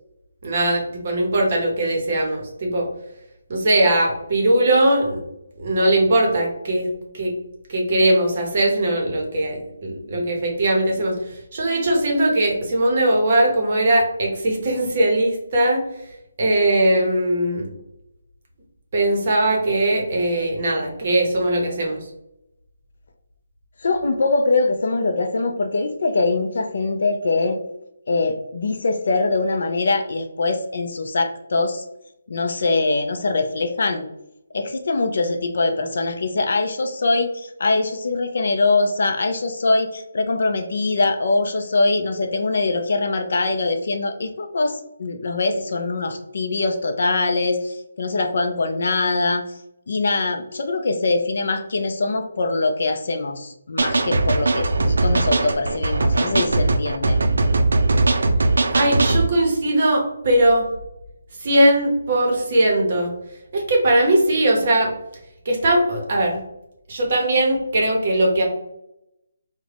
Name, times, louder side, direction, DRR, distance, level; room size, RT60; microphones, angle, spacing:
voice 1, 0.4-2.9 3.5-5.2 5.6-7.3 7.7-11.2 11.5-15.8 16.4-17.7 18.9-22.0 58.7-60.6 61.4-63.1 63.5-64.9 65.5-66.4 66.9-68.5, right 1 dB, 30° right, 0 dB, 0.8 m, -20 dB
voice 2, 23.8-27.6 28.1-31.8 32.3-34.1 34.5-49.4 49.9-57.2, left 3 dB, 45° left, 5 dB, 0.4 m, -22 dB
sound 1, 53.8-59.3, right 2 dB, 70° right, 0.4 m, -19 dB
3.6 x 2.1 x 3.3 m, 0.83 s
hypercardioid pair, 175°, 0 cm